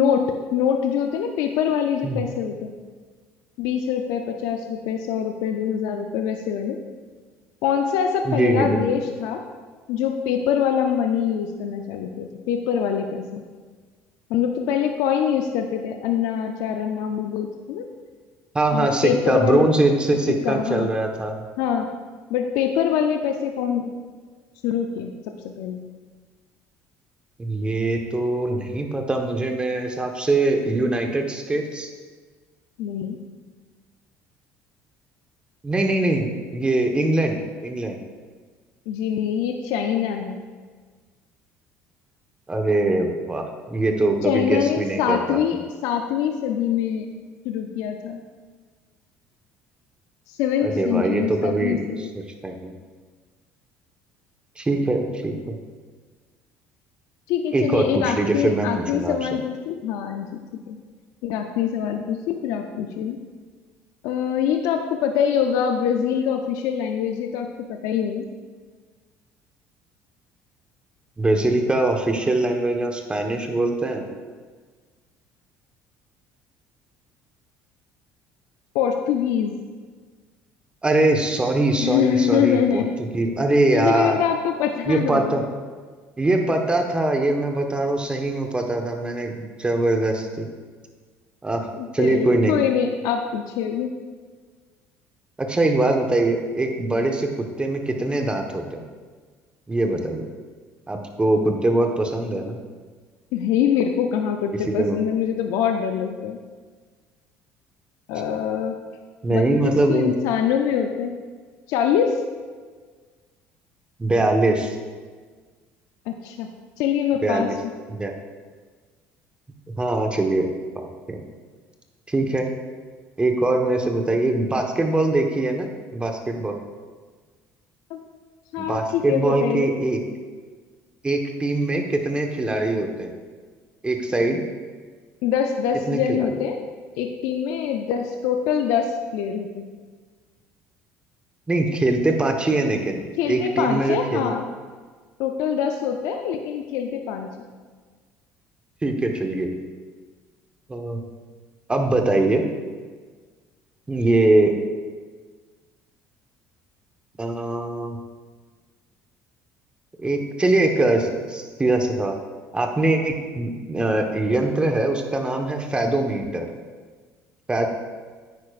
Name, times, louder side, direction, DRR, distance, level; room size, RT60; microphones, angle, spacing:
voice 1, 0.0-2.8 3.6-6.8 7.6-9.4 9.9-13.4 14.3-17.9 18.7-19.7 20.4-20.9 21.6-21.9 22.3-23.9 24.6-25.8 32.8-33.2 38.9-40.4 44.2-47.1 47.4-48.2 50.3-52.1 57.3-60.8 61.2-63.2 64.0-68.3 78.7-79.6 81.8-82.9 83.7-85.4 91.8-93.9 103.3-106.4 108.1-108.8 109.3-111.1 111.7-112.2 116.1-116.5 116.8-117.5 127.9-128.0 128.5-129.7 135.2-136.6 137.0-139.7 143.2-144.4 145.2-147.3, left 8 dB, 75° left, 5 dB, 0.5 m, -24 dB
voice 2, 8.2-8.8 18.5-21.3 27.4-31.9 35.6-38.0 42.5-45.4 50.6-52.1 52.4-52.7 54.6-55.6 57.5-59.3 71.2-74.0 80.8-84.2 84.9-85.4 86.2-90.5 91.4-92.5 95.4-97.3 97.6-98.8 99.7-100.3 100.9-102.6 104.7-105.0 109.2-110.1 114.0-114.8 117.2-117.5 117.9-118.1 119.7-120.5 120.7-121.2 122.1-122.5 123.2-126.6 128.6-130.0 131.0-133.1 133.8-134.4 135.9-136.3 141.5-144.3 148.8-149.5 150.7-151.0 151.7-152.5 153.9-154.5 157.2-158.0 160.0-162.2 162.5-166.5 167.5-167.7, right 2 dB, 20° right, 3 dB, 1.2 m, -22 dB
9.5 x 9.0 x 2.5 m, 1.5 s
supercardioid pair, 85°, 6 cm